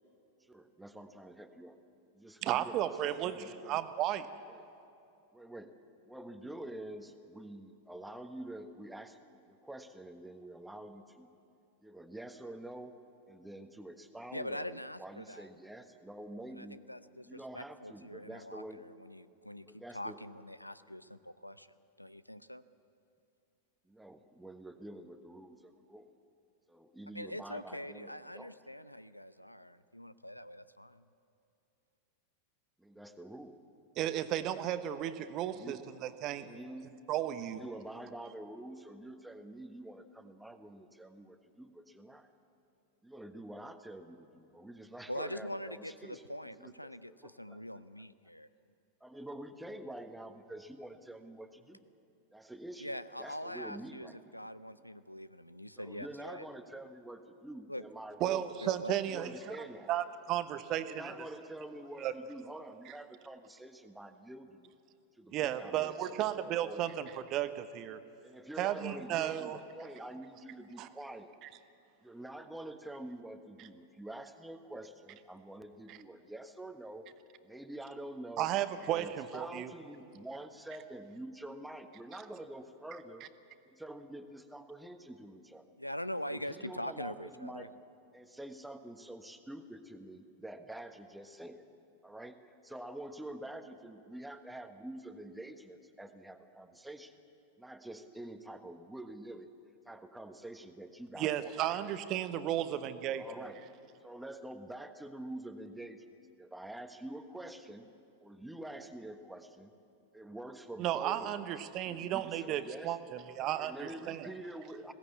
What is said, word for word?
Sure. That's why I'm trying to help you out. Just I feel privileged. I'm white. Wait, wait. What we do is we allow you to, we ask the question and then we allow you to give a yes or a no and then to expound yeah, on it. While you say yes, no, maybe, you don't have to, but that's the way, but that's the, no, when you're dealing with the rules of the room. So either you abide by them or you don't. I mean, that's the rule. If they don't have their rigid rule system, they can't you, control you. You abide by the rules, so you're telling me you want to come in my room and tell me what to do, but you're not. You're going to do what I tell you to do, but we're just not going to have a conversation. I mean, but we can't right now because you want to tell me what to do. That's the issue. That's the real meat right now. So you're not going to tell me what to do in my well, Santanio, he's not the conversation. You're not going to tell me what to do. Hold on. You have the conversation by yielding to the yeah, but we're trying to build something productive here. And if you're How do you know? Point, I need you to be quiet. You're not going to tell me what to do. If you ask me a question, I'm going to give you a yes or no. Maybe I don't know. I have a question for you. One second. Mute your mic. We're not going to go further until we get this comprehension to each other. Yeah, I don't know why you he will come off his mic and say something so stupid to me that Badger just said. All right. So I want you and Badger to, we have to have rules of engagement as we have a conversation, not just any type of willy-nilly type of conversation that you guys Yes, I understand the rules of engagement. All right. So let's go back to the rules of engagement. If I ask you a question or you ask me a question, it works for No, both. I understand. You don't need to explain yes, to me. I understand.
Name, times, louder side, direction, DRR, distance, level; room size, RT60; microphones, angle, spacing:
voice 1, 0.5-1.8 2.1-3.8 4.5-4.7 5.3-5.7 6.1-9.2 9.5-11.3 11.8-13.0 13.3-16.8 17.3-18.8 19.7-20.2 23.8-26.1 26.7-28.5 32.8-33.6 35.4-35.8 36.3-37.0 37.4-42.3 43.0-46.2 46.6-47.6 49.0-51.9 52.3-52.9 53.2-54.2 55.8-58.5 59.1-59.9 60.8-64.7 65.2-66.9 68.2-71.3 72.0-77.1 77.4-78.5 78.9-83.3 83.6-85.7 86.3-87.7 88.1-91.6 92.0-97.1 97.6-99.5 99.8-101.9 103.1-103.6 104.0-106.0 106.4-107.9 108.2-109.7 110.1-113.0 113.5-114.9, right 1 dB, 5° right, 8 dB, 1.3 m, -47 dB
voice 2, 2.4-4.3 34.0-36.5 37.1-37.6 58.2-59.3 59.9-61.1 62.0-62.1 65.3-68.0 68.6-69.6 70.8-70.9 75.9-76.0 78.4-79.7 101.2-103.2 110.8-114.3, right 12 dB, 35° right, 12 dB, 1.0 m, -34 dB
voice 3, 14.3-15.5 16.5-21.7 22.0-22.6 27.1-31.0 45.1-48.5 52.8-56.5 57.7-57.8 58.6-59.0 85.8-87.7, left 1 dB, 90° left, 15 dB, 0.5 m, -43 dB
21.0 x 16.5 x 8.3 m, 2.6 s
figure-of-eight pair, 90°, 0 cm